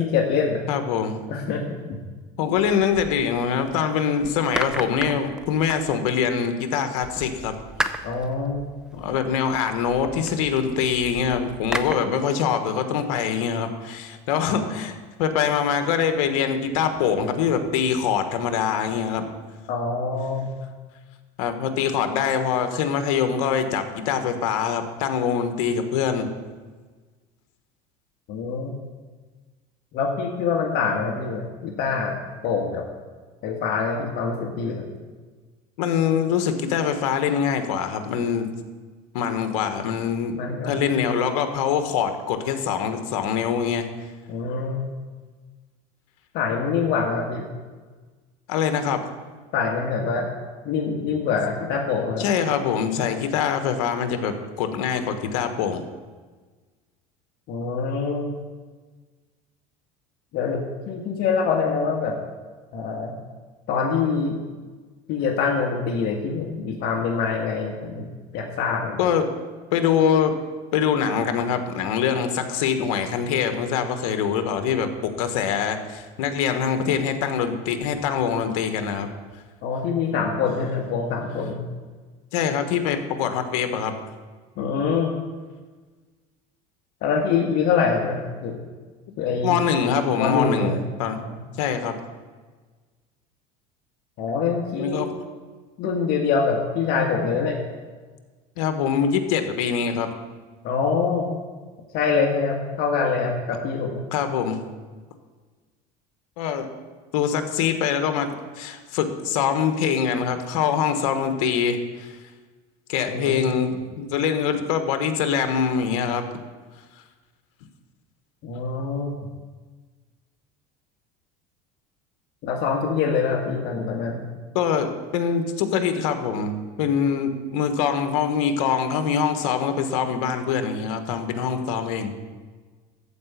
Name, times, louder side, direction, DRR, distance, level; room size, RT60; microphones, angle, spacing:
voice 1, 0.0-0.6 1.3-1.6 8.0-8.6 19.7-20.5 28.3-28.7 29.9-32.2 32.4-32.8 33.4-34.9 40.3-41.0 44.3-44.9 46.3-47.5 49.5-50.3 50.6-52.2 57.5-58.3 60.3-62.2 62.7-63.1 63.7-64.4 65.1-68.1 68.3-69.0 79.6-81.6 84.6-85.2 87.0-88.6 89.2-89.6 90.2-90.8 91.2-91.4 94.2-95.0 95.8-97.6 100.6-101.3 101.9-104.1 113.1-113.5 118.4-119.1 122.4-124.2, left 5 dB, 60° left, 1 dB, 1.7 m, -25 dB
voice 2, 0.7-1.2 2.4-7.5 8.9-19.3 21.4-26.3 35.8-38.5 39.1-40.4 40.7-43.9 48.5-49.0 52.2-55.8 69.0-69.2 69.7-70.3 70.7-79.1 82.3-83.9 89.4-90.7 91.0-91.2 91.6-92.0 94.8-95.1 98.6-100.1 104.1-104.6 106.4-106.7 107.1-108.3 108.6-112.1 112.9-116.3 124.5-132.1, left 7 dB, 85° left, 7 dB, 1.4 m, -24 dB
sound 1, 2.6-3.8 4.2-6.4 7.0-12.0, right 1 dB, 5° right, 0.7 m, -35 dB
14.0 x 5.0 x 8.4 m, 1.4 s
supercardioid pair, 115°, 18 cm